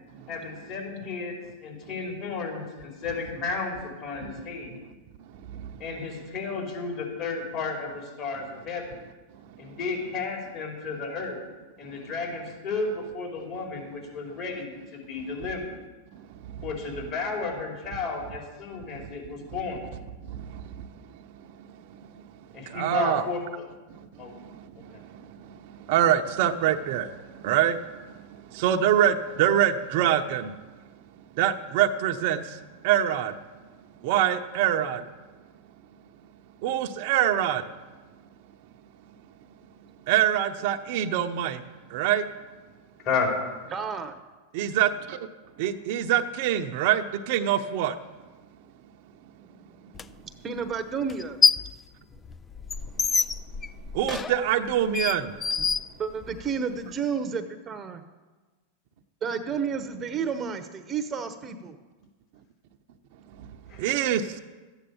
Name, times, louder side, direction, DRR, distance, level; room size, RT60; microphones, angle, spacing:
voice 1, 0.3-1.3 1.6-4.7 5.8-8.8 9.6-11.4 11.8-15.7 16.6-19.8 22.5-23.6 24.2-24.3 43.0-43.4 63.7-63.8, left 4 dB, 45° left, -1 dB, 4.8 m, -32 dB
voice 2, 22.7-23.2 25.9-27.1 27.4-27.7 28.6-30.5 31.4-32.4 32.8-33.3 34.0-35.0 36.6-37.6 40.1-41.6 41.9-42.2 44.5-45.2 45.6-47.9 53.9-55.3 63.8-64.4, right 10 dB, 60° right, 7 dB, 0.9 m, -24 dB
voice 3, 43.7-44.1 49.4-49.8 50.2-51.4 56.0-58.0 59.2-61.8, right 6 dB, 30° right, 9 dB, 1.0 m, -31 dB
sound 1, 50.0-50.1 51.1-51.8 52.1-56.5, left 5 dB, 20° left, 0.4 m, -26 dB
13.5 x 9.1 x 7.1 m, 1.3 s
hypercardioid pair, 110°, 0 cm